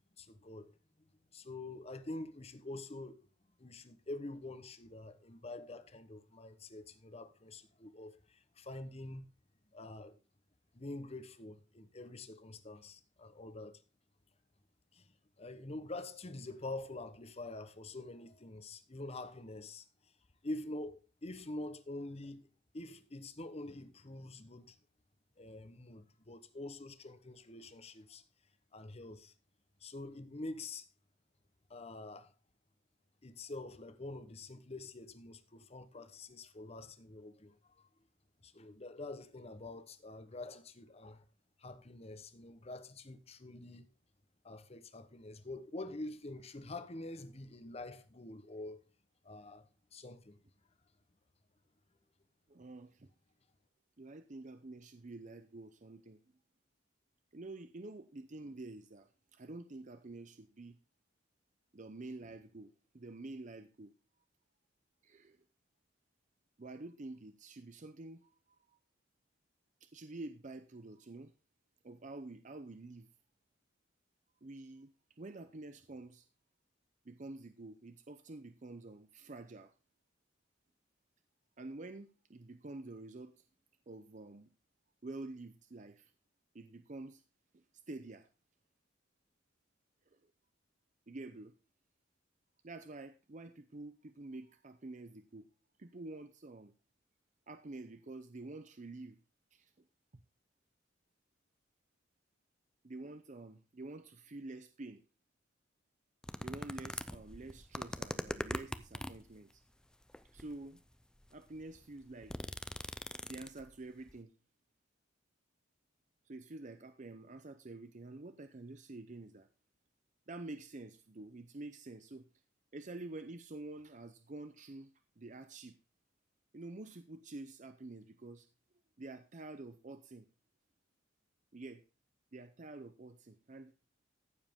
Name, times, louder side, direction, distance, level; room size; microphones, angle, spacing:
voice 1, 0.2-0.8 1.3-3.3 3.6-9.3 9.7-10.2 10.7-13.8 14.9-20.1 20.4-22.5 22.7-24.8 25.4-28.2 28.7-29.3 29.8-30.9 31.7-32.3 33.2-37.9 38.4-41.2 41.6-43.9 44.4-48.8 49.2-50.4, left 2 dB, 35° left, 1.0 m, -46 dB
voice 2, 52.5-53.1 54.0-56.2 57.3-60.8 61.7-63.9 65.0-65.4 66.6-68.8 69.8-71.3 71.8-73.1 74.4-74.9 75.2-76.3 77.0-79.7 81.6-83.3 83.9-84.5 85.0-86.1 86.5-87.2 87.5-88.3 90.1-90.2 91.1-91.5 92.6-95.5 95.8-96.7 97.5-99.2 99.5-99.7 102.8-105.0 106.4-109.6 110.3-110.8 111.3-112.3 113.2-114.3 116.3-119.5 120.3-122.3 122.7-125.8 126.5-128.5 129.0-130.3 131.5-131.8 132.3-133.7, right 2 dB, 40° right, 0.7 m, -48 dB
sound 1, 106.2-109.3 110.1-110.6 111.2-111.3 111.5-113.7 114.1-114.2, left 1 dB, 5° left, 0.5 m, -41 dB
14.5 x 7.4 x 3.6 m
head